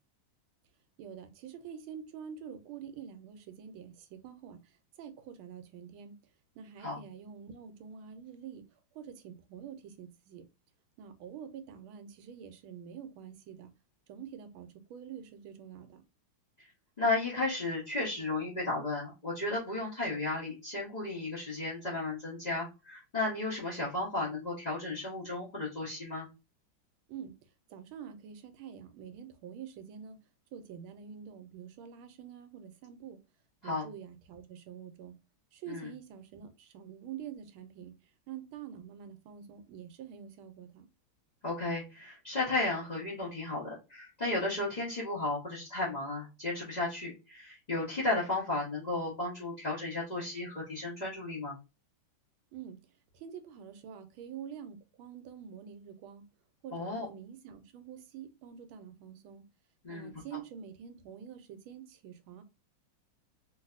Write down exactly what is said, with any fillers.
有的，其实可以先专注的固定一两个时间点，习惯后啊，再扩展到全天。那还可以啊，好，用闹钟啊、日历或者请朋友提醒自己。那偶尔被打乱，其实也是没有关系的，整体的保持规律是最重要的。那一开始确实容易被打乱，我觉得不用太有压力，先固定一个时间，再慢慢增加。那你有什么小方法能够调整生物钟或者作息吗？嗯，早上啊可以晒太阳，每天同一时间呢做简单的运动，比如说拉伸啊或者散步，有助好，于啊调整生物钟。睡前一嗯。小时呢少用电子产品，让大脑慢慢的放松，也是很有效果的。OK，晒太阳和运动挺好的，但有的时候天气不好或者是太忙啊，坚持不下去。有替代的方法能够帮助调整一下作息和提升专注力吗？嗯，天气不好的时候啊，可以用亮光灯模拟日光，或者做哦，冥想、深呼吸，帮助大脑放松。那嗯，好，坚持每天同一个时间起床，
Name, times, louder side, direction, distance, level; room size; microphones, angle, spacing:
voice 1, 1.0-6.2 6.5-8.6 8.9-10.4 11.0-13.7 14.1-16.0 27.1-27.4 27.7-30.2 30.5-33.2 33.6-35.1 35.5-37.9 38.3-40.9 52.5-52.8 53.1-56.3 56.6-59.5 59.9-62.4, right 8 dB, 80° right, 1.4 m, -47 dB
voice 2, 17.0-26.3 33.6-33.9 35.7-35.9 41.4-51.6 56.7-57.1 59.8-60.1, left 2 dB, 40° left, 0.6 m, -34 dB
3.2 x 2.6 x 2.4 m
omnidirectional pair, 2.3 m